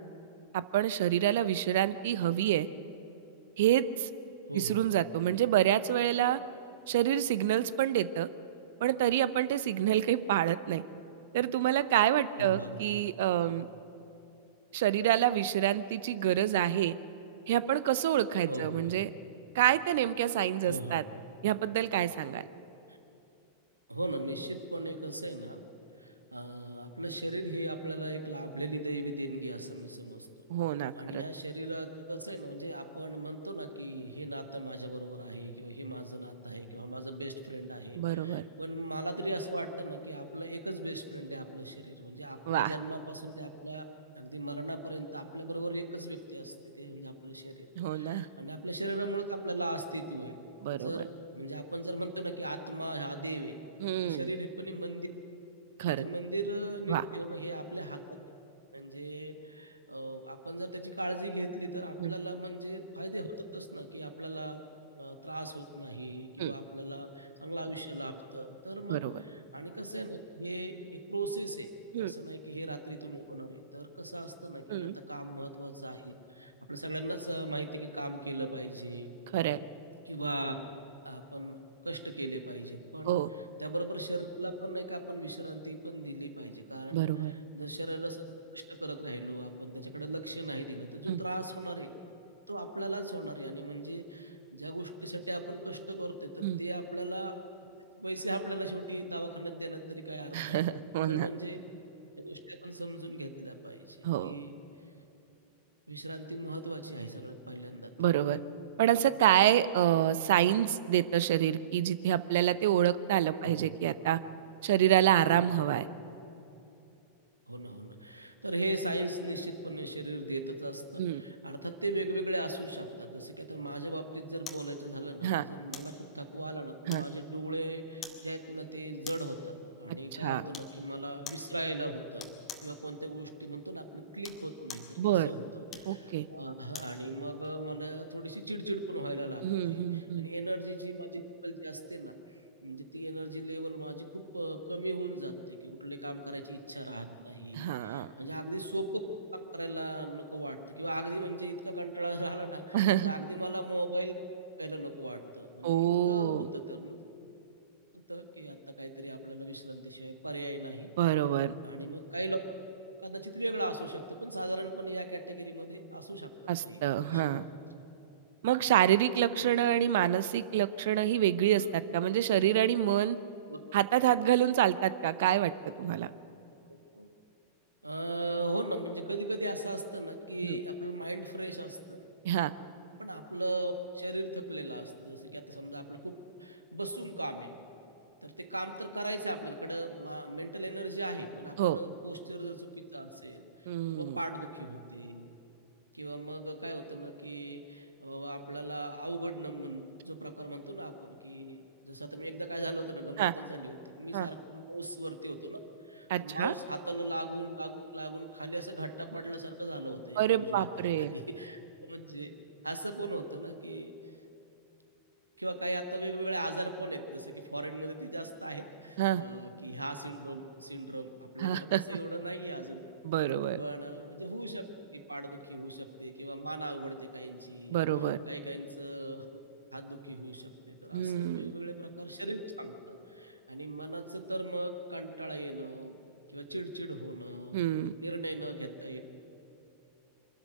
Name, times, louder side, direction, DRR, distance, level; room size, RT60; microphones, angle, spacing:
voice 1, 0.5-2.7 3.6-4.1 4.5-6.4 6.9-8.3 8.8-10.8 11.3-13.7 14.7-16.9 17.5-19.1 19.5-21.0 21.4-22.4 30.5-31.2 38.0-38.4 42.5-42.7 47.8-48.3 50.6-51.0 53.8-54.3 55.8-56.1 56.9-57.0 62.0-62.2 66.4-66.5 68.9-69.2 71.9-72.1 74.7-75.0 79.3-79.6 83.1-83.3 86.9-87.3 91.1-91.2 96.4-96.6 100.3-101.3 104.0-104.3 108.0-108.4 108.8-114.2 114.6-115.8 121.0-121.2 125.2-125.4 126.9-127.0 130.2-130.4 135.0-135.3 135.8-136.3 139.4-140.3 147.5-148.1 152.7-153.1 155.6-156.5 161.0-161.5 166.5-167.4 168.4-173.2 173.7-176.1 180.4-180.6 182.2-182.5 191.6-191.8 193.7-194.2 203.2-203.3 204.1-204.3 206.1-206.5 210.2-211.1 219.0-219.2 221.4-221.8 223.0-223.6 227.7-228.2 230.9-231.5 237.5-237.9, right 12 dB, 55° right, 17 dB, 0.6 m, -27 dB
voice 2, 12.4-13.0 18.5-18.9 20.6-21.1 22.9-23.0 23.9-25.6 26.0-30.3 30.9-43.9 44.1-50.4 50.7-51.1 51.3-53.6 54.0-55.1 55.8-58.2 58.7-64.6 65.0-71.7 72.0-79.1 80.0-80.6 81.0-81.6 81.8-83.1 83.6-88.2 88.5-91.9 92.5-97.3 98.0-100.6 101.1-101.6 102.2-104.6 105.9-108.1 113.4-113.7 115.2-115.5 117.5-132.3 132.6-149.0 149.3-154.1 154.6-157.0 157.9-160.9 161.6-162.4 163.0-166.3 166.6-167.4 171.5-171.7 173.5-173.6 176.7-177.1 177.8-182.0 183.0-187.5 188.2-195.3 195.9-205.6 205.9-210.7 211.0-212.3 212.6-213.9 215.4-222.8 223.6-224.6 224.9-229.3 229.7-236.0 236.3-237.6 238.0-239.3, right 1 dB, 85° right, 8 dB, 1.4 m, -38 dB
sound 1, 124.5-124.7 125.7-126.0 126.9-127.3 128.0-128.3 129.0-129.4 130.5-130.8 131.3-131.5 132.2-132.7 134.1-134.9 135.7-137.0 137.4-137.6, left 6 dB, 25° left, 2.1 m, -45 dB
23.5 x 13.0 x 9.9 m, 2.9 s
figure-of-eight pair, 90°, 0 cm